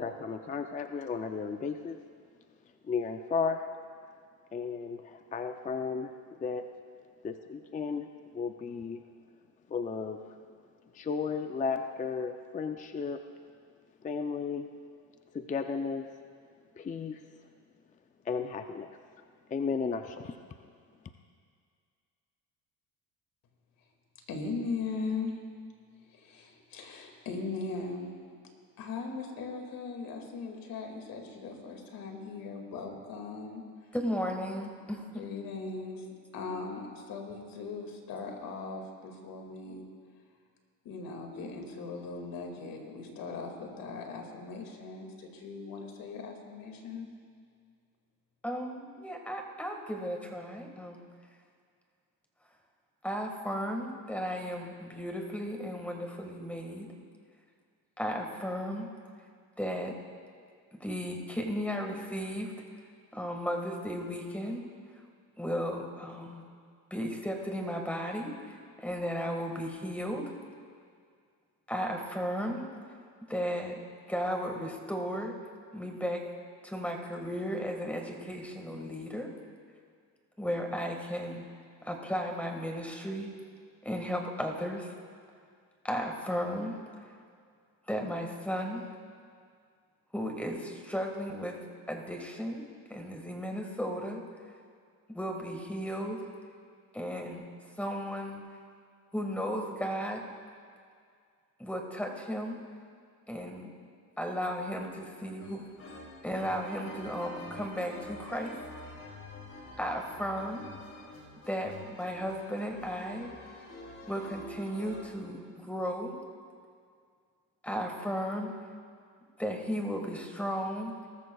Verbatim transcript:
I come in contact with on a daily basis, near and far, and I affirm that this weekend will be full of joy, laughter, friendship, family, togetherness, peace, and happiness. Amen and Ashe. Amen. Amen. Hi, Miss Erica. I see in the chat you said you're the first time here. Welcome. Good morning. Greetings. Um, so we do start off before we, you know, get into a little nugget. We start off with our affirmations. Did you want to say your affirmation? Um, yeah, I, I'll give it a try. Um, I affirm that I am beautifully and wonderfully made. I affirm that the kidney I received um, Mother's Day weekend will um, be accepted in my body and that I will be healed. I affirm that God will restore me back to my career as an educational leader, where I can apply my ministry and help others. I affirm that my son, who is struggling with addiction and is in Minnesota, will be healed, and someone who knows God will touch him and allow him to see who, and allow him to um, come back to Christ. I affirm that my husband and I will continue to grow. I affirm that he will be strong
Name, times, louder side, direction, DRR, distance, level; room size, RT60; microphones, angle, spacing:
voice 1, 0.0-2.0 2.8-3.7 4.5-6.6 7.2-9.0 9.7-10.2 10.9-13.2 14.0-14.7 15.3-16.1 16.8-17.2 18.3-18.9 19.5-20.4, left 5 dB, 20° left, 7 dB, 0.5 m, -34 dB
voice 2, 24.3-25.3 26.1-28.1 28.8-33.6 35.2-36.1 36.3-39.8 40.8-47.1, left 4 dB, 65° left, 3 dB, 2.2 m, -39 dB
voice 3, 33.9-35.2 48.4-51.0 53.0-56.9 58.0-58.9 59.6-60.0 60.7-62.5 63.1-64.6 65.4-66.5 66.9-70.3 71.7-72.6 73.3-73.8 74.1-75.4 75.7-76.3 76.6-79.3 80.4-81.5 81.8-83.3 83.8-84.9 85.8-86.8 87.9-88.8 90.1-91.6 91.9-92.6 92.9-94.2 95.1-96.2 96.9-97.4 97.8-98.4 99.1-100.2 101.6-102.6 103.3-103.7 104.2-106.0 106.2-108.6 109.8-110.7 111.5-113.3 114.1-116.2 117.6-118.5 119.4-121.0, equal, 5° left, 2 dB, 1.7 m, -35 dB
sound 1, 105.4-115.1, left 1 dB, 35° left, 2.7 m, -47 dB
19.0 x 14.0 x 2.3 m, 2.1 s
cardioid pair, 100°, 38 cm